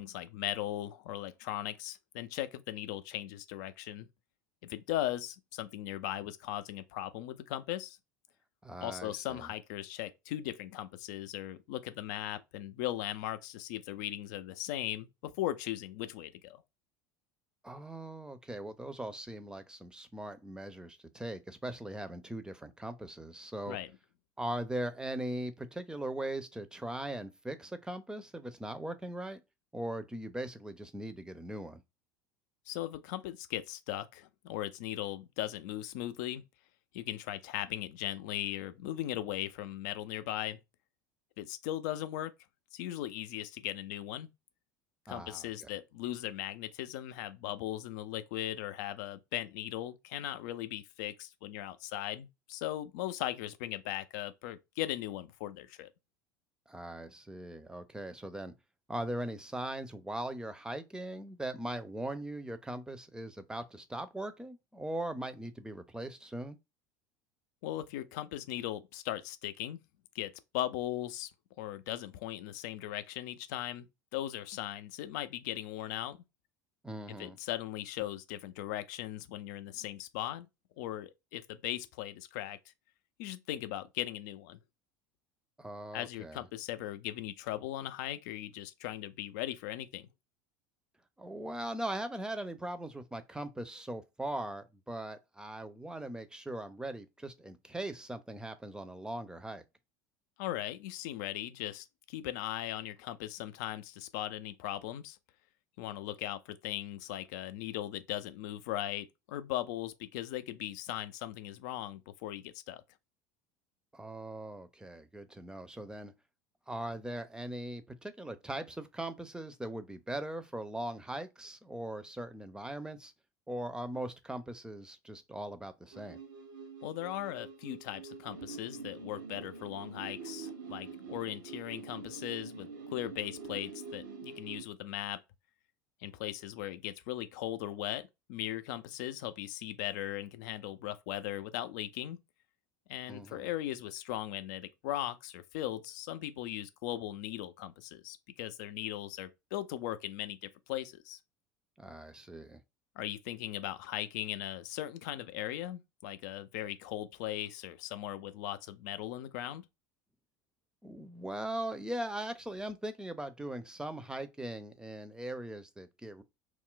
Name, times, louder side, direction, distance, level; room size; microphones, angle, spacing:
voice 1, 0.0-4.1 4.6-8.0 8.8-16.6 23.7-23.9 32.7-36.4 36.9-40.6 41.4-42.3 42.7-44.3 45.1-55.9 67.6-69.8 70.1-71.3 71.6-73.9 74.1-76.2 77.2-80.5 80.8-82.6 83.2-84.6 85.9-90.1 100.4-105.2 105.8-112.8 126.8-135.2 136.0-142.2 142.9-151.2 153.0-159.6, left 13 dB, 65° left, 0.4 m, -38 dB
voice 2, 8.6-9.5 17.6-23.8 24.4-29.4 29.7-31.8 45.1-45.7 56.7-58.5 58.9-66.6 76.8-77.4 85.6-86.4 91.2-99.6 113.9-116.1 116.7-123.1 123.5-126.2 143.1-143.5 151.8-152.6 160.8-166.2, right 1 dB, 5° right, 0.5 m, -40 dB
sound 1, 125.9-134.6, right 4 dB, 85° right, 0.8 m, -45 dB
2.5 x 2.0 x 3.7 m
hypercardioid pair, 75°, 10 cm